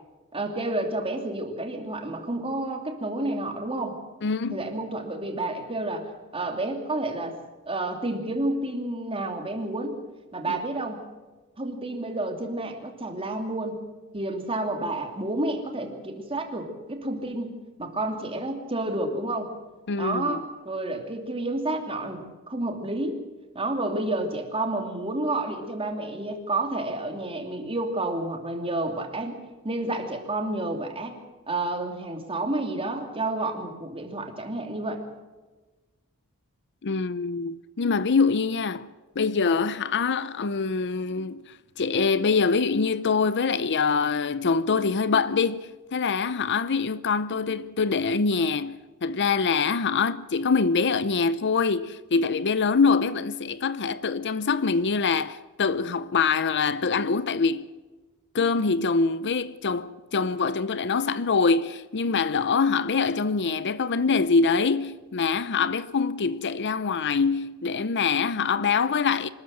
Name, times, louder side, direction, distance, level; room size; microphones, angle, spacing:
voice 1, 0.3-4.0 4.5-7.4 7.7-9.9 10.3-11.0 11.6-13.8 14.1-19.5 19.9-23.2 23.5-29.4 29.6-31.2 31.5-35.0, right 2 dB, 25° right, 2.7 m, -30 dB
voice 2, 4.2-4.6 10.5-10.6 19.9-20.4 36.8-38.9 39.2-41.4 41.8-57.7 58.3-69.3, left 5 dB, 55° left, 0.6 m, -24 dB
25.5 x 13.5 x 7.8 m
head